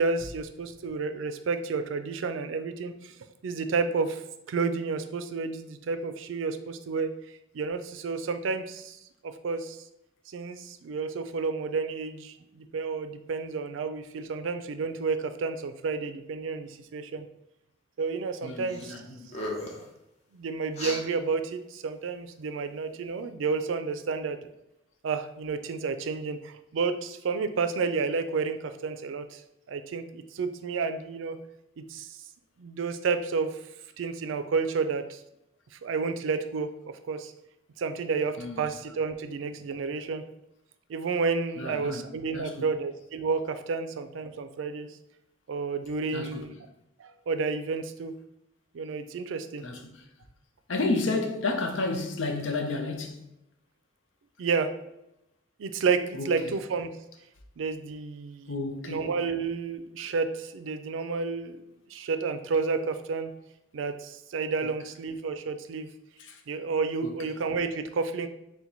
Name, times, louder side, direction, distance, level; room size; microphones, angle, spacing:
voice 1, 0.0-3.1 3.4-4.2 4.5-7.1 7.5-9.0 9.2-9.8 10.3-17.3 18.0-19.0 19.3-19.4 20.3-24.4 25.0-29.4 29.7-31.4 31.9-32.2 32.6-33.6 34.0-35.2 35.8-36.7 37.1-37.3 37.8-40.2 40.9-44.9 45.5-46.7 47.0-48.1 48.7-49.6 54.4-54.7 55.6-56.9 57.6-58.5 58.9-61.6 61.9-63.3 63.7-65.9 66.5-68.3, right 4 dB, 90° right, 0.4 m, -30 dB
voice 2, 18.4-19.3 38.4-38.6 41.6-42.7 46.1-46.5 49.6-50.1 50.7-53.3 56.1-56.6 58.5-59.1 66.2-66.4 67.0-67.1, left 3 dB, 85° left, 0.6 m, -32 dB
sound 1, 18.7-18.9 19.2-19.9 20.7-21.0, left 1 dB, 35° left, 0.8 m, -35 dB
4.4 x 2.2 x 3.9 m
head